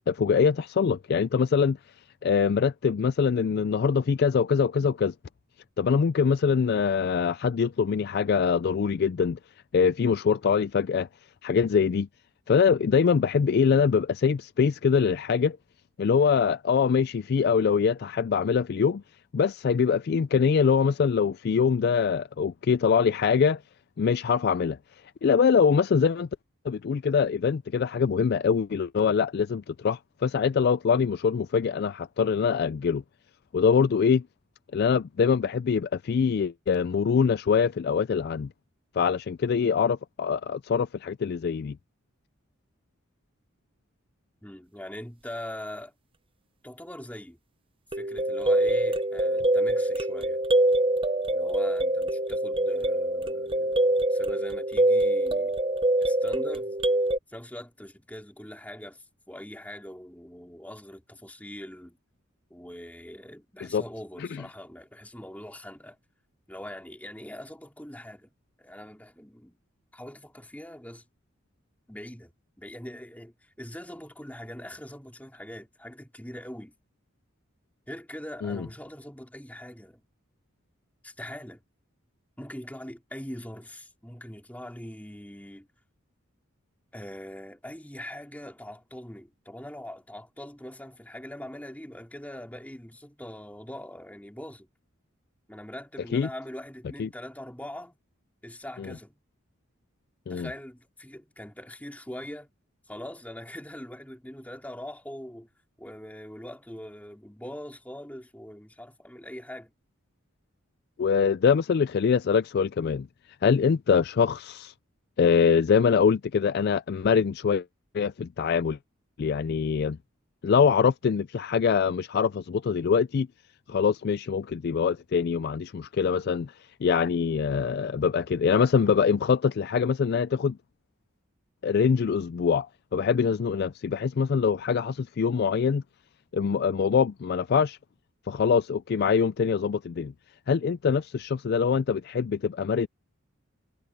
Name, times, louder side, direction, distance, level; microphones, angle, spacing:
voice 1, 0.1-1.8 2.2-5.1 5.8-9.4 9.7-11.1 11.4-12.1 12.5-15.6 16.0-19.0 19.3-23.6 24.0-24.8 25.2-26.3 26.7-33.0 33.5-34.2 34.7-38.5 39.0-41.8 63.6-63.8 64.2-64.4 78.4-78.6 96.1-96.3 97.0-97.1 98.8-98.9 100.3-100.5 111.0-113.1 113.4-114.7 115.2-117.6 117.9-118.8 119.2-120.0 120.4-123.3 123.7-126.5 126.8-130.6 131.6-132.7 132.9-135.8 136.3-137.8 138.3-140.1 140.5-142.9, left 6 dB, 50° left, 0.3 m, -23 dB
voice 2, 44.4-45.9 46.6-47.4 47.9-50.4 51.3-55.6 56.0-56.8 57.3-62.0 62.5-66.0 66.5-68.3 68.6-69.6 69.9-71.0 71.9-76.7 77.9-80.0 81.0-81.6 82.4-85.7 86.9-94.7 95.5-98.0 98.4-99.2 100.3-102.5 102.8-105.5 105.8-109.7, left 1 dB, 5° left, 3.4 m, -42 dB
sound 1, 47.9-57.2, right 1 dB, 25° right, 0.7 m, -25 dB
head